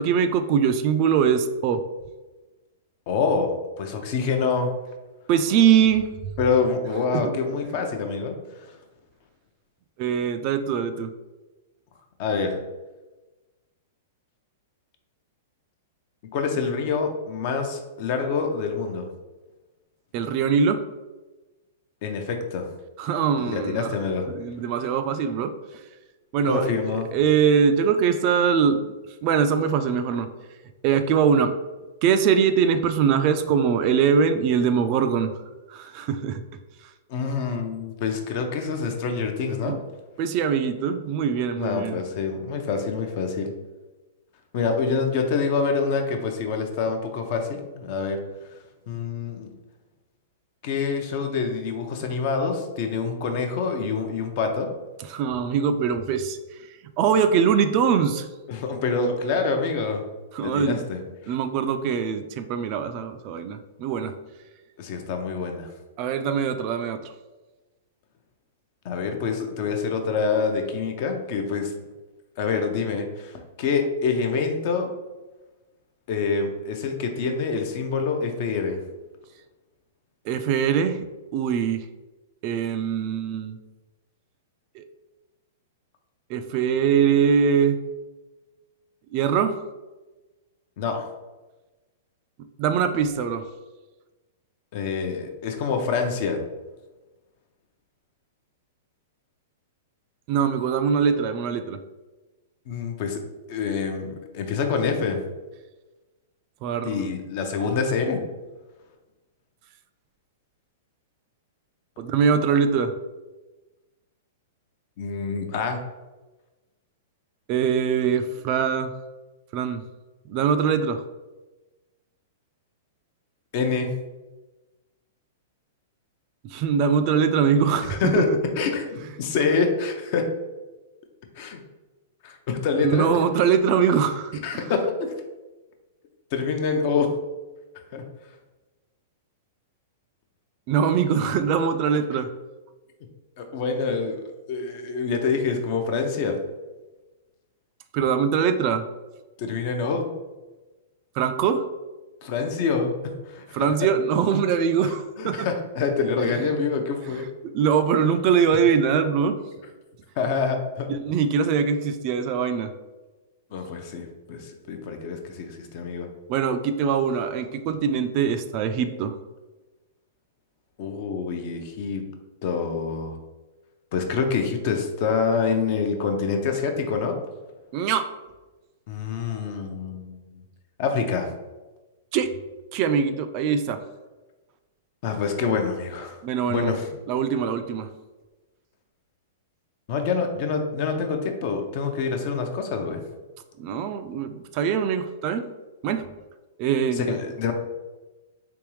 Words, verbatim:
químico cuyo símbolo es O. Oh, pues oxígeno. Pues sí. Pero, wow, qué muy fácil, amigo. Eh, dale tú, dale tú. A ver. ¿Cuál es el río más largo del mundo? ¿El río Nilo? En efecto. Um, ya tiraste, amigo. Demasiado fácil, bro. Bueno, eh, yo creo que esta... Bueno, está muy fácil, mejor no. Eh, aquí va una. ¿Qué serie tiene personajes como Eleven y el Demogorgon? mm, pues creo que eso es Stranger Things, ¿no? Pues sí, amiguito. Muy bien, muy no, bien. Pues sí, muy fácil, muy fácil. Mira, yo, yo te digo, a ver, una que pues igual está un poco fácil. A ver. Mmm, ¿qué show de dibujos animados tiene un conejo y un, y un pato? Oh, amigo, pero pues... Obvio que Looney Tunes. Pero claro, amigo. Ay, no me acuerdo que siempre miraba esa, esa vaina. Muy buena. Sí, está muy buena. A ver, dame otro, dame otro. A ver, pues te voy a hacer otra de química. Que pues... A ver, dime. ¿Qué elemento eh, es el que tiene el símbolo F R? F R, uy, eh, F R, ¿hierro? No. Dame una pista, bro. Eh, es como Francia. No, amigo, dame una letra, dame una letra. Pues eh, empieza con F. Far... Y la segunda es M. Dame otra letra. Mm, A. Eh, fa, Fran. Dame otra letra. N. Dame otra letra, amigo. C. Otra letra. No, otra letra, amigo. Termina en O. No, amigo, dame otra letra. Bueno, eh, ya te dije, es como Francia. Pero dame otra letra. Termina en O. ¿Franco? Francio. ¿Francio? No, hombre, amigo. Te lo regalé, amigo, ¿qué fue? No, pero nunca lo iba a adivinar, ¿no? Ni siquiera sabía que existía esa vaina. No, pues sí, pues para que veas que sí existe, amigo. Bueno, aquí te va una. ¿En qué continente está Egipto? Uy, Egipto. Pues creo que Egipto está en el continente asiático, ¿no? No. Mm, África. Sí, sí, amiguito, ahí está. Ah, pues qué bueno, amigo. Bueno, bueno, bueno. La última, la última. No, ya no, ya no, ya no tengo tiempo. Tengo que ir a hacer unas cosas, güey. No, está bien, amigo, está bien. Bueno. Eh, sí, ya.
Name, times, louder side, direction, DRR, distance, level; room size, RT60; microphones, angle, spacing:
voice 1, 0.0-1.8 5.3-6.3 7.1-7.4 10.0-11.1 20.1-20.8 23.0-23.9 24.3-25.5 26.3-28.9 29.2-30.3 30.8-31.5 32.0-35.3 35.7-36.4 39.6-39.8 40.2-42.0 55.1-56.4 57.0-58.3 60.3-60.8 61.3-64.1 66.0-67.0 80.3-81.1 81.3-81.8 82.4-83.6 84.8-84.9 86.3-87.8 89.1-89.6 92.6-93.4 100.3-101.8 106.6-107.1 112.0-113.0 117.5-118.9 119.5-119.8 120.3-121.0 126.4-128.4 132.8-134.6 140.7-142.3 147.9-148.9 151.2-151.6 153.5-155.5 156.3-156.4 157.4-159.4 160.9-162.7 166.3-169.2 177.7-178.1 182.1-182.3 182.7-183.8 186.2-186.7 187.1-187.9 193.6-195.5 195.8-196.0 196.6-197.1, right 7 dB, 45° right, 9 dB, 0.3 m, -22 dB
voice 2, 3.1-3.5 3.8-4.7 6.4-8.7 12.2-12.6 16.3-19.1 22.0-22.7 23.4-24.3 26.4-27.1 37.1-39.8 41.6-43.5 44.5-48.2 48.9-49.5 50.6-54.7 58.5-60.0 60.4-61.3 64.8-65.7 68.8-71.7 72.4-74.9 76.1-78.8 90.8-91.1 94.7-96.4 102.7-103.2 103.5-105.2 106.8-108.3 115.0-115.8 123.5-123.9 127.9-128.3 128.6-130.3 131.4-131.6 132.2-133.1 134.4-135.1 136.3-137.1 137.9-138.0 143.4-144.2 144.5-146.4 149.4-150.1 152.2-153.7 154.8-154.9 155.2-157.3 160.2-160.9 163.5-166.1 170.8-172.0 172.4-173.2 173.9-177.2 178.9-180.2 180.8-181.3 185.0-186.2 186.5-186.9 189.9-193.0 196.9-197.5, left 5 dB, 55° left, 4 dB, 0.6 m, -26 dB
3.4 x 3.0 x 3.1 m, 1.2 s
hypercardioid pair, 130°, 0 cm